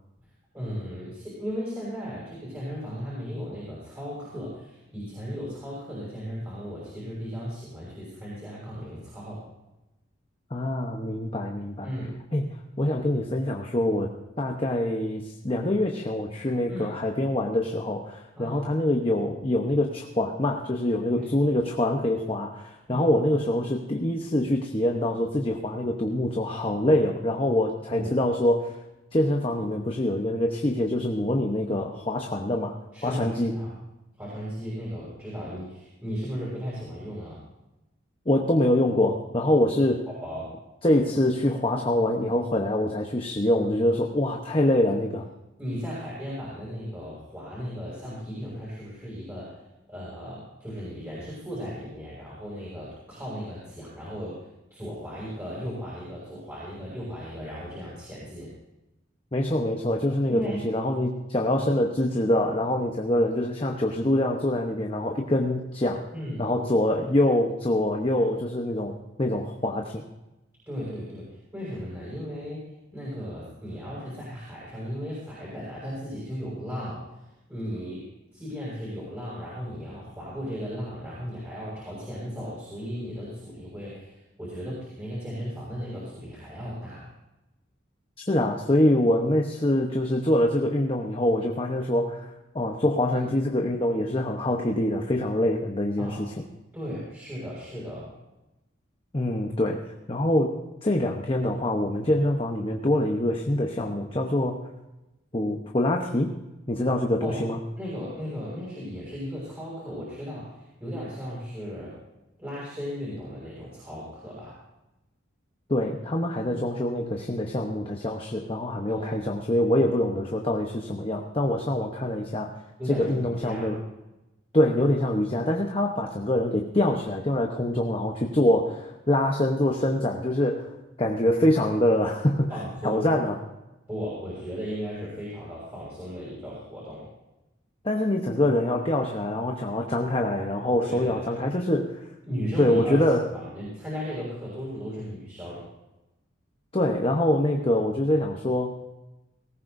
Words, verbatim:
嗯，现因为现在这个健身房它没有那个操课，以前有操课的健身房，我其实比较喜欢去参加杠铃操。啊，明白明白。嗯哎，我想跟你分享说，我大概两个月前我去那个嗯，海边玩的时候，然后他那个有有那个船嘛，就是有那个租那个船可以划。然后我那个时候是第一次去体验到说自己划那个独木舟好累哦，然后我才知道说健身房里面不是有一个那个器械，就是模拟那个划船的嘛，划是的，船机。是的，划船机那个我知道，你你是不是不太喜欢用啊？我都没有用过。然后我是好吧，这一次去划船完以后回来，我才去使用，我就觉得说哇，太累了那个。你在海边玩的那个划那个橡皮艇，它是不是一个呃，就是你人是坐在里面，然后那个靠那个桨，然后左滑一个，右滑一个，左滑一个，右滑一个，然后这样前进。没错没错，就是那个东西。然后你脚要伸得直直的，然后你整个人就是像九十度这样坐在那边，然后一根桨，然嗯。后左右左右就是那种那种划艇。对对对，为什么呢？因为那个你要是在海上，因为海本来它自己就有浪，你即便是有浪，然后你要划过这个浪，然后你还要朝前走，所以你的阻力会，我觉得比那个健身房的那个阻力还要大。是啊，所以我那次就是做了这个运动以后，我就发现说，哦，做划船机这个运动也是很耗体力的，非常累人的一件事啊，情。对，是的，是的。嗯，对。然后这两天的话，我们健身房里面多了一个新的项目，叫做普普拉提，你知道这个东西哦，吗？那个那个那是也是一个操课，我知道，有点像是拉伸运动的那种操课吧。对，他们还在装修那个新的项目的教室，然后还没有开张，所以我也不懂得说到底是什么样。但我上网看了一下这个运有点像瑜动项目，伽。对，有点像瑜伽，但是他把整个人给吊起来，吊在空中，然后去做拉伸、做伸展，就是感觉非常的 放挑松。战啊。不，我觉得应该是非常的放松的一个活动。但是你整个人要吊起来，然后脚要张开来，然后手对对对，脚张开，就是对，女生比我觉较喜欢，得嗯参加这个课多数都是女生。对。然后那个我就在想说。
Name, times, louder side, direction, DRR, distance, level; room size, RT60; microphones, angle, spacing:
voice 1, 0.5-9.4 11.8-12.2 16.7-16.9 18.4-18.6 21.1-21.3 22.9-23.1 27.9-28.1 32.9-33.8 34.2-37.4 40.0-40.5 45.6-49.5 49.9-54.4 54.7-58.5 60.3-60.7 66.1-66.5 70.7-77.0 77.5-87.1 93.1-93.2 96.0-96.2 96.7-98.1 107.2-107.4 107.8-112.0 112.4-114.6 118.9-119.2 122.8-123.7 132.5-133.1 133.9-137.1 140.8-141.5 142.3-143.0 143.3-145.6, equal, 10° right, -8 dB, 6.2 m, -36 dB
voice 2, 10.5-11.9 12.3-28.7 29.1-32.8 33.0-33.5 38.3-40.0 40.8-45.3 59.3-66.1 66.4-70.0 88.3-96.3 99.1-104.6 105.3-106.4 106.7-107.6 115.7-122.5 122.9-123.8 124.5-130.7 131.0-132.5 132.8-133.4 137.8-142.0 142.6-143.3 146.7-148.7, left 1 dB, 25° left, 1 dB, 0.9 m, -25 dB
19.5 x 18.0 x 2.7 m, 0.96 s
head